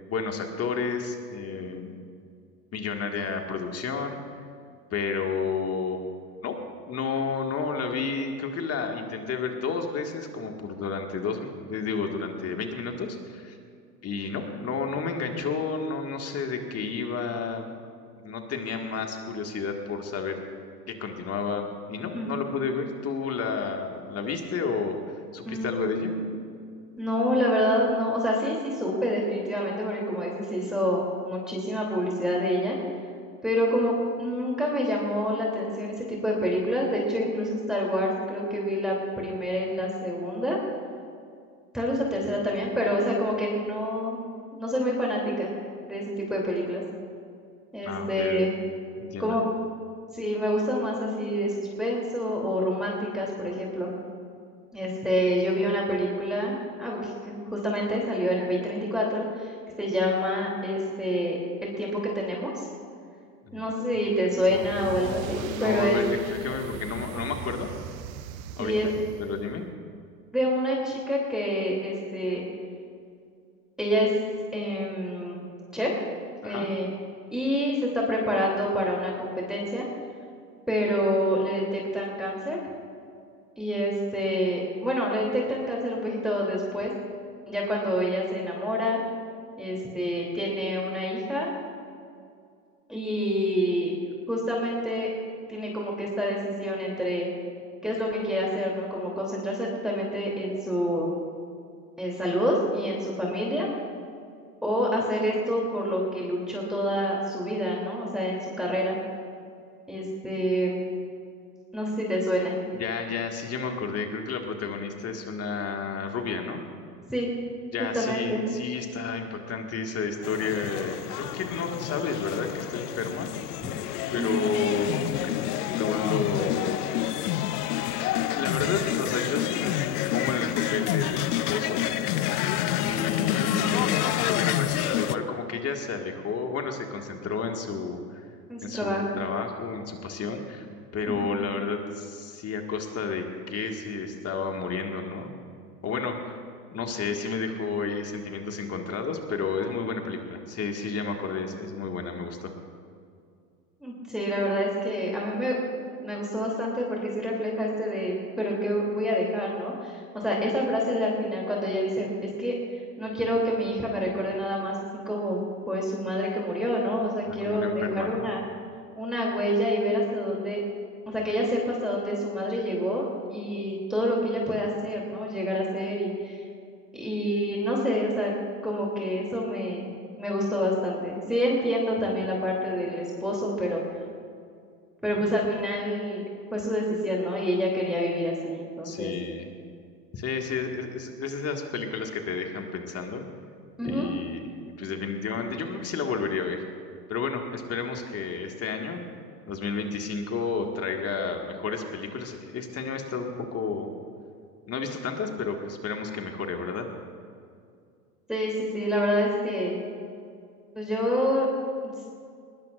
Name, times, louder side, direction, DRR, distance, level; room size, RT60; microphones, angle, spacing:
voice 1, 0.1-2.0 2.7-4.2 4.9-6.1 6.4-6.5 6.9-13.6 14.0-17.7 18.2-20.4 20.9-26.1 47.8-48.4 49.0-49.4 63.4-63.7 64.5-67.7 68.6-68.9 69.2-69.6 76.4-76.7 112.7-116.6 117.7-123.3 124.1-125.3 125.8-126.9 128.3-129.7 130.1-131.9 132.5-138.2 138.6-140.7 140.9-145.3 145.8-146.4 146.7-152.5 167.3-168.3 182.0-182.1 188.8-189.5 190.1-193.2 193.8-194.5 194.8-196.6 197.1-199.0 199.5-203.9 204.7-206.9, left 5 dB, 30° left, 3 dB, 2.0 m, -31 dB
voice 2, 22.1-22.5 25.4-26.1 27.0-32.8 33.4-40.6 41.7-44.2 44.6-45.5 45.9-46.8 47.7-48.5 49.2-49.5 50.1-53.9 54.7-62.5 63.5-66.0 68.6-68.9 70.3-72.4 73.8-74.1 74.5-75.4 75.7-75.9 76.4-76.9 77.3-79.8 80.7-82.6 83.6-86.9 87.5-89.0 89.6-91.5 92.9-93.9 94.3-95.1 95.5-97.3 97.8-101.1 102.0-103.7 104.6-109.0 109.9-110.8 111.7-112.6 117.1-117.3 117.8-118.4 124.2-124.8 138.5-139.2 141.1-141.5 153.8-162.5 163.0-164.8 165.0-165.4 165.7-168.4 168.9-170.6 171.1-176.4 176.9-178.3 178.6-179.9 180.2-183.8 185.0-186.2 186.5-189.1 193.8-194.1 208.3-209.8 210.7-211.5, equal, ahead, -4 dB, 3.2 m, -27 dB
sound 1, 64.3-69.7, right 8 dB, 55° right, 1.0 m, -40 dB
sound 2, 120.2-135.2, left 13 dB, 65° left, 0.8 m, -28 dB
21.0 x 20.5 x 2.6 m, 2.3 s
hypercardioid pair, 95°, 49 cm